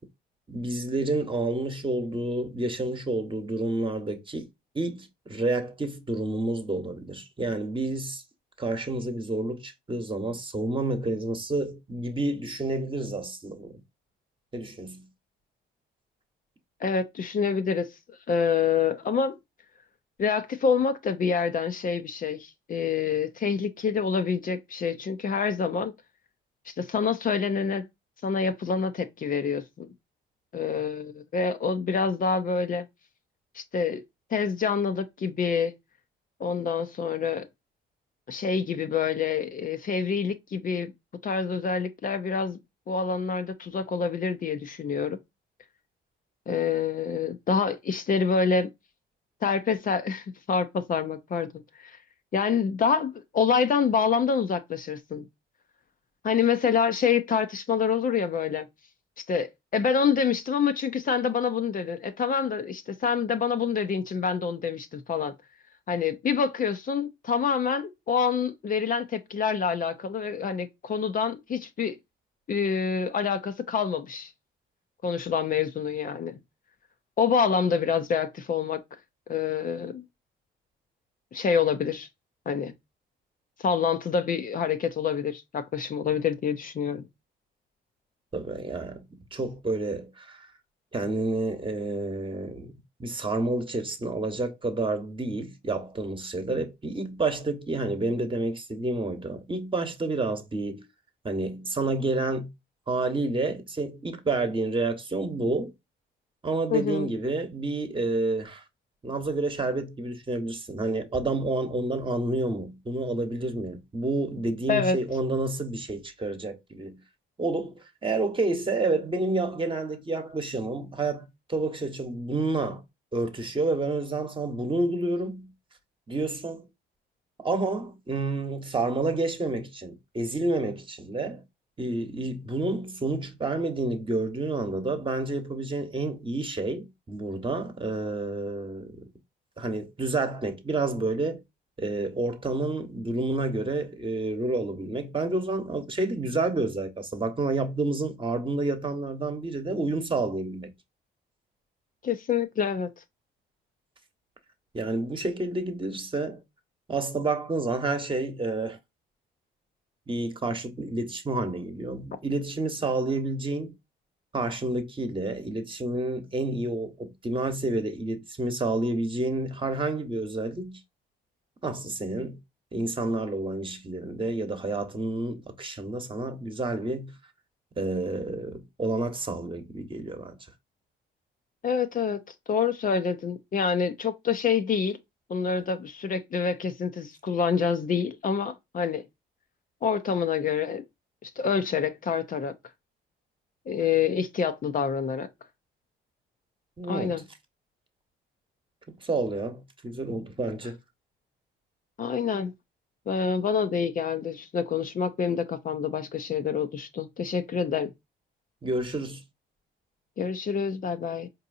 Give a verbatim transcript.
bizlerin almış olduğu, yaşamış olduğu durumlardaki ilk reaktif durumumuz da olabilir. Yani biz karşımıza bir zorluk çıktığı zaman savunma mekanizması gibi düşünebiliriz aslında bunu. Ne düşünüyorsun? Evet, düşünebiliriz. Ee, ama reaktif olmak da bir yerden şey bir şey, ee, tehlikeli olabilecek bir şey. Çünkü her zaman işte sana söylenene, sana yapılana tepki veriyorsun. Ee, ve o biraz daha böyle işte tez canlılık gibi, ondan sonra şey gibi böyle e, fevrilik gibi bu tarz özellikler biraz bu alanlarda tuzak olabilir diye düşünüyorum. Ee, daha işleri böyle serpe ser, sarpa sarmak pardon. Yani daha olaydan bağlamdan uzaklaşırsın. Hani mesela şey tartışmalar olur ya böyle. İşte e ben onu demiştim ama çünkü sen de bana bunu dedin. E tamam da işte sen de bana bunu dediğin için ben de onu demiştim falan. Hani bir bakıyorsun tamamen o an verilen tepkilerle alakalı ve hani konudan hiçbir e, alakası kalmamış konuşulan mevzunun yani. O bağlamda biraz reaktif olmak e, şey olabilir. Hani sallantıda bir hareket olabilir, yaklaşım olabilir diye düşünüyorum. Tabii yani çok böyle kendini eee, bir sarmal içerisine alacak kadar değil yaptığımız şeyler. Hep bir ilk baştaki hani benim de demek istediğim oydu. İlk başta biraz bir hani sana gelen haliyle senin ilk verdiğin reaksiyon bu. Ama Hı dediğin hı. gibi bir eee nabza göre şerbet gibi düşünebilirsin. Hani adam o an ondan anlıyor mu? Bunu alabilir mi? Bu dediğim şey Evet. onda nasıl bir şey çıkaracak gibi olup eğer okeyse evet benim ya- geneldeki yaklaşımım hayatta bakış açım bununla örtüşüyor ve ben o yüzden sana bunu uyguluyorum diyorsun. Ama ım, sarmala geçmemek için, ezilmemek için de e, e, bunun sonuç vermediğini gördüğün anda da bence yapabileceğin en iyi şey burada e, hani düzeltmek. Biraz böyle e, ortamın durumuna göre e, rol alabilmek. Bence o zaman şey de güzel bir özellik aslında. Baktığında yaptığımızın ardında yatanlardan biri de uyum sağlayabilmek. Kesinlikle evet. Yani bu şekilde gidilirse aslında baktığın zaman her şey e, bir karşılıklı iletişim haline geliyor. İletişimi sağlayabileceğin karşındakiyle iletişimin en iyi o optimal seviyede iletişimi sağlayabileceğin herhangi bir özellik aslında senin insanlarla olan ilişkilerinde ya da hayatının akışında sana güzel bir e, olanak sağlıyor gibi geliyor bence. Evet evet doğru söyledin. Yani çok da şey değil. Bunları da sürekli ve kesintisiz kullanacağız değil ama hani ortamına göre işte ölçerek, tartarak, e, ihtiyatlı davranarak. Evet. Aynen. Çok sağ ol ya. Güzel oldu bence. Aynen. Ee, Bana da iyi geldi üstüne konuşmak. Benim de kafamda başka şeyler oluştu. Teşekkür ederim. Görüşürüz. Görüşürüz. Bay bay.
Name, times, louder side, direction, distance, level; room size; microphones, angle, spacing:
voice 1, 0.5-4.5 4.7-8.2 8.6-13.8 14.5-15.1 88.3-90.5 90.9-92.7 93.0-100.9 101.2-102.5 102.9-105.7 106.4-108.6 109.0-117.0 117.4-122.8 123.1-125.5 126.1-126.7 127.4-131.4 131.8-139.1 139.6-141.4 141.8-150.7 154.7-156.4 156.9-158.8 160.1-163.7 164.3-170.8 171.6-172.4 172.7-177.2 177.8-180.4 196.8-197.2 199.0-200.8 208.6-209.2, right 2 dB, 25° right, 1.0 m, -29 dB
voice 2, 16.8-17.9 18.3-19.4 20.2-25.9 26.7-27.9 28.2-29.9 30.5-32.9 33.5-34.0 34.3-35.7 36.4-37.5 38.3-40.9 41.2-42.6 42.9-45.2 46.5-48.7 49.4-52.0 52.3-55.3 56.2-58.7 59.3-65.3 65.9-72.0 72.5-74.3 75.0-76.4 77.2-78.8 79.3-80.0 81.3-82.1 82.5-82.7 83.6-87.1 106.7-107.1 114.7-115.0 152.0-152.9 181.6-182.2 182.5-185.0 185.3-189.0 189.8-190.8 191.2-192.5 193.7-195.3 196.9-197.2 202.0-202.5 203.1-207.9 210.2-211.3, left 6 dB, 45° left, 0.5 m, -27 dB
4.5 x 2.7 x 2.5 m
cardioid pair, 90°, 20 cm